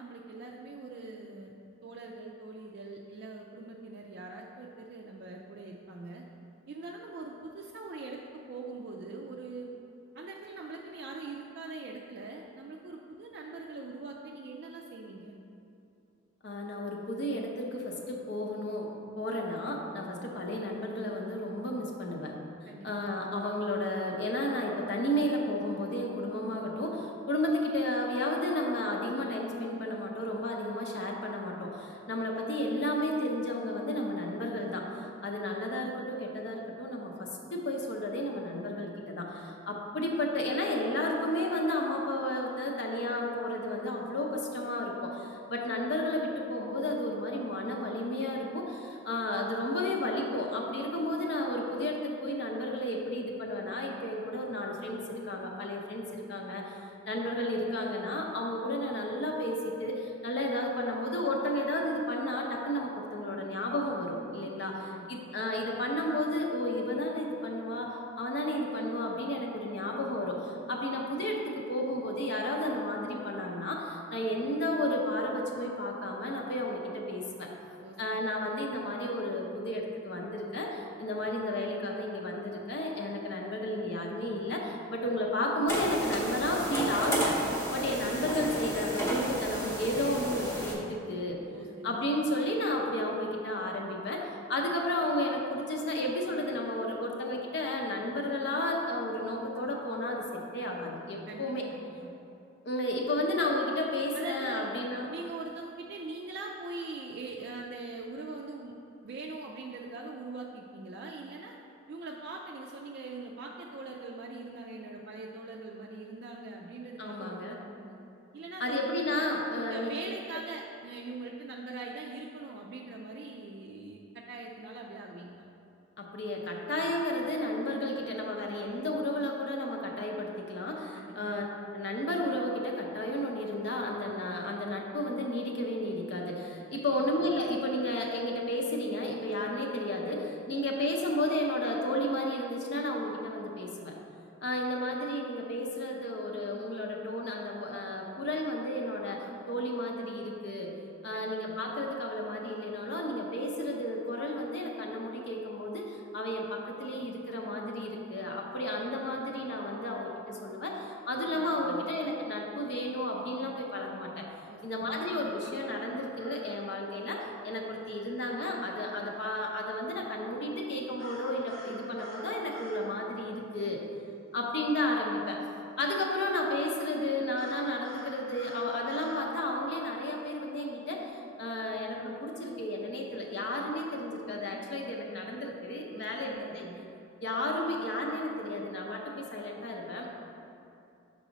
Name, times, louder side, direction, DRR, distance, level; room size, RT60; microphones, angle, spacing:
voice 1, 0.0-1.5 1.8-6.3 6.7-9.7 10.1-15.3 22.7-22.9 64.5-65.1 77.8-78.0 91.5-92.0 101.3-102.1 104.1-104.7 105.1-108.7 109.0-111.5 111.9-117.9 118.3-118.9 119.5-125.5 130.9-131.1 151.1-151.6 161.3-161.9 164.5-164.6 185.9-186.8, right 3 dB, 55° right, -1 dB, 0.4 m, -42 dB
voice 2, 16.4-18.9 19.2-22.4 22.6-64.8 65.1-77.5 78.0-87.4 87.7-91.4 91.8-101.7 102.6-105.1 117.0-117.6 118.6-119.9 126.0-143.9 144.4-150.7 151.0-164.3 164.6-173.8 174.3-175.4 175.8-186.7 187.2-190.1, left 1 dB, 60° left, 0 dB, 0.7 m, -33 dB
sound 1, 85.7-90.7, right 1 dB, 15° left, 0.7 m, -33 dB
sound 2, 165.2-166.6 171.0-172.9 177.3-179.2, equal, 85° left, 1.1 m, -48 dB
6.0 x 4.8 x 3.9 m, 2.6 s
head